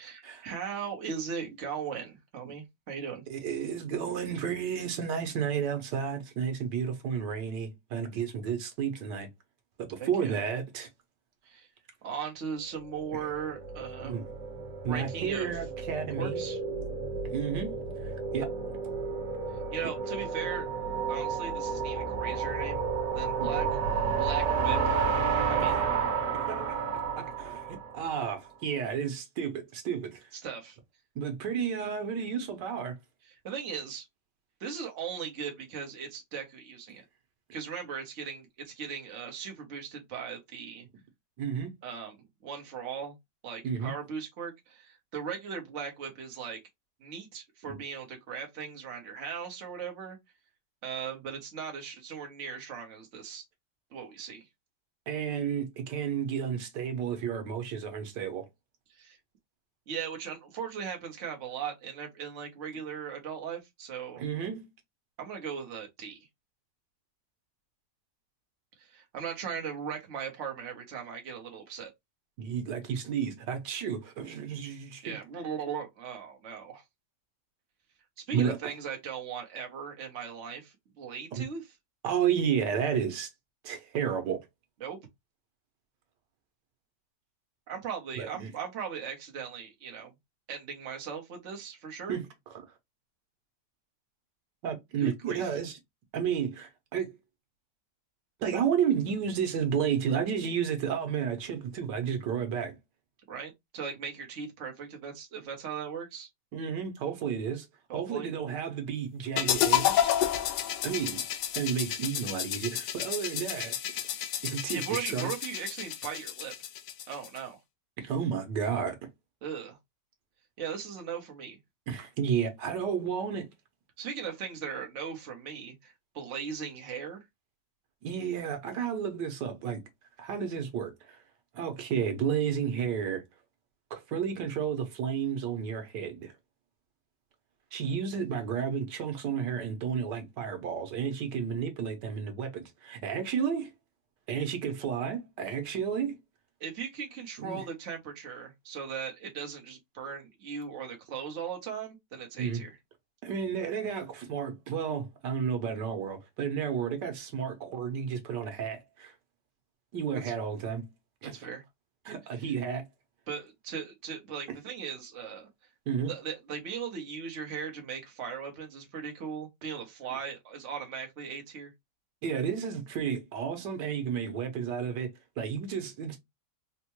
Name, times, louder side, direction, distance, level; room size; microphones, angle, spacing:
voice 1, 0.0-3.2 10.0-10.4 11.4-11.7 12.0-14.1 14.9-15.5 16.2-16.6 19.7-20.7 21.1-22.9 23.1-23.7 23.9-25.0 25.5-25.7 30.3-30.8 33.4-34.1 34.6-37.0 37.5-40.9 41.8-43.2 43.4-46.6 47.0-50.2 50.8-53.4 53.9-54.5 58.9-59.2 59.9-64.2 65.2-66.3 68.8-71.9 75.0-76.8 78.3-81.6 84.8-85.0 87.7-90.1 90.5-92.2 95.0-95.6 103.3-106.3 107.9-108.3 114.7-116.5 117.1-117.6 119.4-119.8 120.6-121.6 124.0-127.2 146.6-152.8 160.1-160.3 161.3-161.6 162.3-162.4 163.3-165.5 166.1-171.7, right 7 dB, 50° right, 1.2 m, -38 dB
voice 2, 3.3-9.3 9.8-10.9 13.1-13.2 14.0-14.2 14.8-16.4 17.2-18.5 23.4-23.5 26.5-30.3 31.1-33.0 36.9-37.0 41.4-41.7 43.6-43.9 47.7-47.8 55.1-58.4 64.2-64.6 72.4-75.2 78.3-78.6 81.3-81.4 82.0-83.3 83.6-84.5 88.2-88.5 92.1-92.6 94.6-95.8 96.1-97.1 98.4-102.7 106.5-107.7 107.9-110.1 110.8-111.2 111.5-114.1 114.4-115.3 118.0-119.0 121.9-123.5 128.0-129.8 130.2-131.2 131.5-133.2 133.9-136.3 137.7-143.7 144.3-146.2 147.4-147.6 152.4-152.6 153.2-159.1 159.9-160.9 161.2-161.3 162.0-162.9 165.9-166.1 172.2-175.1 175.4-176.2, right 7 dB, 90° right, 1.5 m, -32 dB
sound 1, 13.0-28.2, right 6 dB, 75° right, 1.6 m, -31 dB
sound 2, 109.4-117.4, left 11 dB, 75° left, 1.1 m, -30 dB
4.5 x 2.1 x 2.9 m
omnidirectional pair, 1.8 m